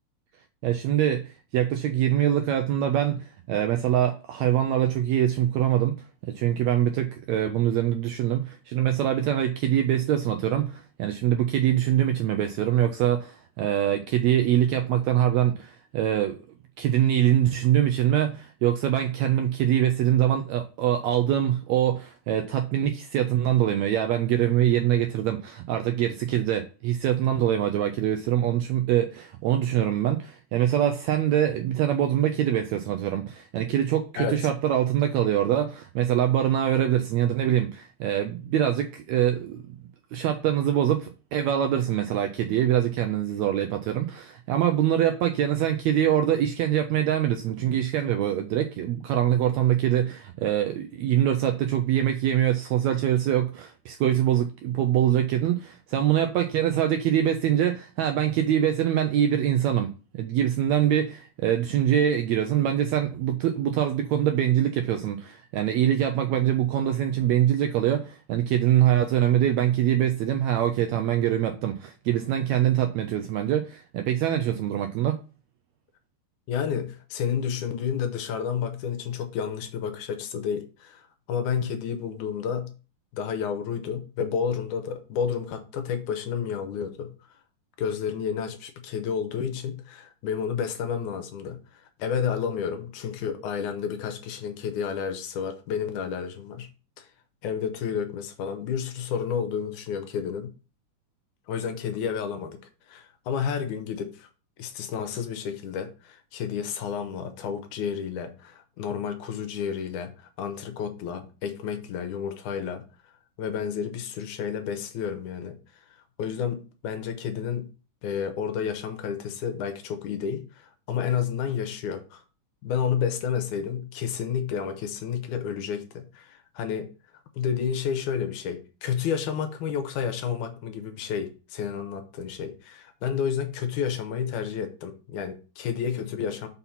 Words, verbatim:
Ya şimdi yaklaşık yirmi yıllık hayatımda ben e, mesela hayvanlarla çok iyi iletişim kuramadım. E, çünkü ben bir tık e, bunun üzerinde düşündüm. Şimdi mesela bir tane kediyi besliyorsun atıyorum. Yani şimdi bu kediyi düşündüğüm için mi besliyorum yoksa e, kediye iyilik yapmaktan harbiden e, kedinin iyiliğini düşündüğüm için mi? Yoksa ben kendim kediyi beslediğim zaman e, o- aldığım o e, tatminlik hissiyatından dolayı mı? Ya ben görevimi yerine getirdim, artık gerisi kedide hissiyatından dolayı mı acaba kedi besliyorum? Onun için, e, onu düşünüyorum ben. Ya mesela sen de bir tane bodrumda kedi besliyorsun atıyorum. Yani kedi çok kötü Evet. şartlar altında kalıyor orada. Mesela barınağa verebilirsin ya da ne bileyim e, birazcık e, şartlarınızı bozup eve alabilirsin mesela kediyi. Birazcık kendinizi zorlayıp atıyorum. Ama bunları yapmak yerine sen kediye orada işkence yapmaya devam ediyorsun. Çünkü işkence bu direkt. Karanlık ortamda kedi e, yirmi dört saatte çok bir yemek yemiyor. Sosyal çevresi yok. Psikolojisi bozuk, bo- bozulacak kedinin. Sen bunu yapmak yerine sadece kediyi besleyince ha ben kediyi besledim, ben iyi bir insanım e, gibisinden bir e, düşünceye giriyorsun. Bence sen bu, t- bu tarz bir konuda bencillik yapıyorsun. Yani iyilik yapmak bence bu konuda senin için bencilce kalıyor. Yani kedinin hayatı önemli değil. Ben kediyi besledim. Ha okey tamam ben görevimi yaptım gibisinden kendini tatmin ediyorsun bence. E, peki sen ne düşünüyorsun bu durum hakkında? Yani senin düşündüğün de dışarıdan baktığın için çok yanlış bir bakış açısı değil. Ama ben kediyi bulduğumda daha yavruydu ve Bodrum'da da Bodrum katta tek başına miyavlıyordu. Gözlerini yeni açmış bir kedi olduğu için benim onu beslemem lazımdı. Eve de alamıyorum çünkü ailemde birkaç kişinin kedi alerjisi var. Benim de alerjim var. Evde tüy dökmesi falan bir sürü sorunu olduğunu düşünüyorum kedinin. O yüzden kediyi eve alamadık. Ama her gün gidip istisnasız bir şekilde kediye salamla, tavuk ciğeriyle, normal kuzu ciğeriyle, antrikotla, ekmekle, yumurtayla ve benzeri bir sürü şeyle besliyorum yani. O yüzden bence kedinin e, orada yaşam kalitesi belki çok iyi değil ama en azından yaşıyor. Ben onu beslemeseydim kesinlikle ama kesinlikle ölecekti. Hani bu dediğin şey şöyle bir şey. Kötü yaşamak mı yoksa yaşamamak mı gibi bir şey senin anlattığın şey. Ben de o yüzden kötü yaşamayı tercih ettim. Yani kediye kötü bir yaşam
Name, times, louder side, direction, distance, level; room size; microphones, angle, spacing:
voice 1, 0.6-16.4 16.8-39.6 40.1-75.2, right 11 dB, 85° right, 1.6 m, -24 dB
voice 2, 34.2-34.5 76.5-82.7 83.1-87.4 87.8-96.7 97.0-97.1 97.4-100.5 101.5-102.6 102.9-104.3 104.6-113.1 113.4-117.7 118.0-122.2 122.6-126.9 127.3-136.5, left 7 dB, 75° left, 2.3 m, -31 dB
5.6 x 4.2 x 5.7 m
omnidirectional pair, 3.7 m